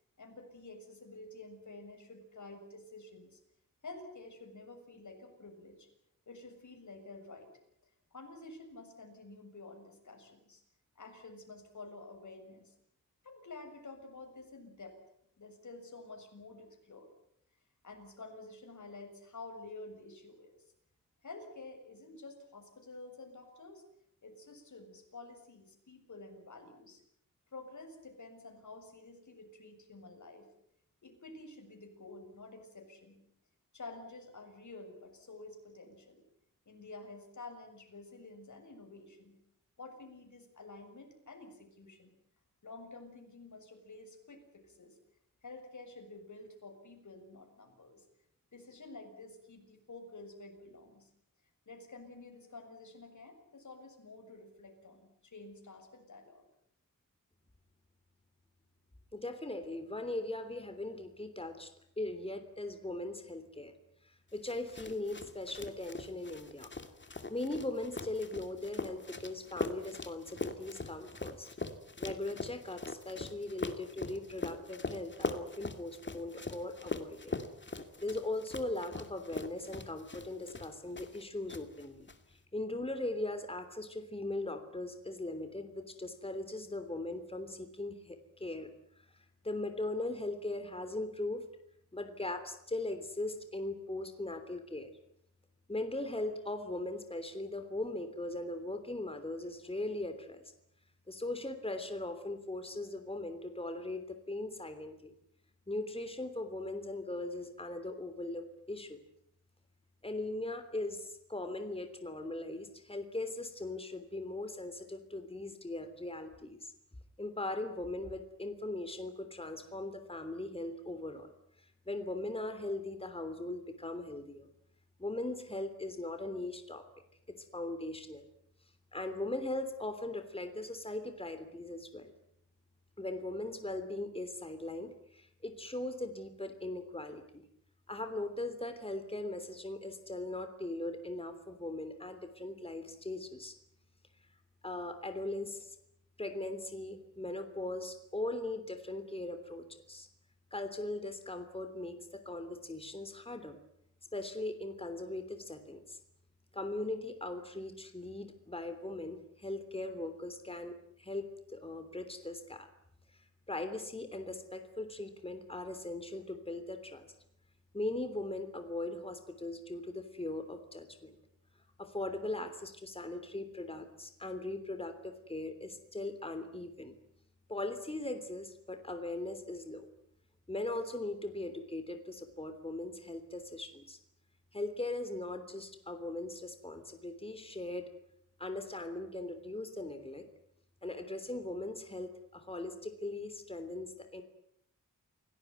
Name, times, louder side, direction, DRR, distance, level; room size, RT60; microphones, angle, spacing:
voice 1, 0.2-3.4 3.8-5.9 6.3-7.5 8.1-10.6 11.0-12.7 13.2-15.0 15.4-17.1 17.8-20.6 21.2-23.9 24.2-27.0 27.5-30.5 31.0-33.2 33.7-36.2 36.7-39.4 39.8-42.1 42.6-45.0 45.4-48.0 48.5-51.1 51.7-56.5, left 3 dB, 65° left, 4 dB, 7.0 m, -50 dB
voice 2, 59.1-61.7 62.0-63.7 64.0-66.7 67.3-71.5 72.0-77.3 78.0-82.1 82.5-88.7 89.1-91.4 91.9-94.9 95.7-100.4 101.1-105.1 105.7-109.0 110.0-116.7 117.2-121.3 121.8-124.5 125.0-126.8 127.5-128.2 128.9-132.1 133.0-137.4 137.9-143.5 144.6-145.7 146.2-150.1 150.5-153.6 154.1-156.0 156.5-162.7 163.5-167.1 167.7-171.1 171.8-176.9 177.5-179.9 180.5-184.0 184.5-187.9 188.4-190.3 190.8-194.2, left 2 dB, 15° left, 8 dB, 3.2 m, -39 dB
sound 1, 64.5-81.2 81.5-82.1, left 3 dB, 35° left, 2.4 m, -42 dB
29.0 x 18.0 x 9.4 m, 0.72 s
wide cardioid pair, 115°, 32 cm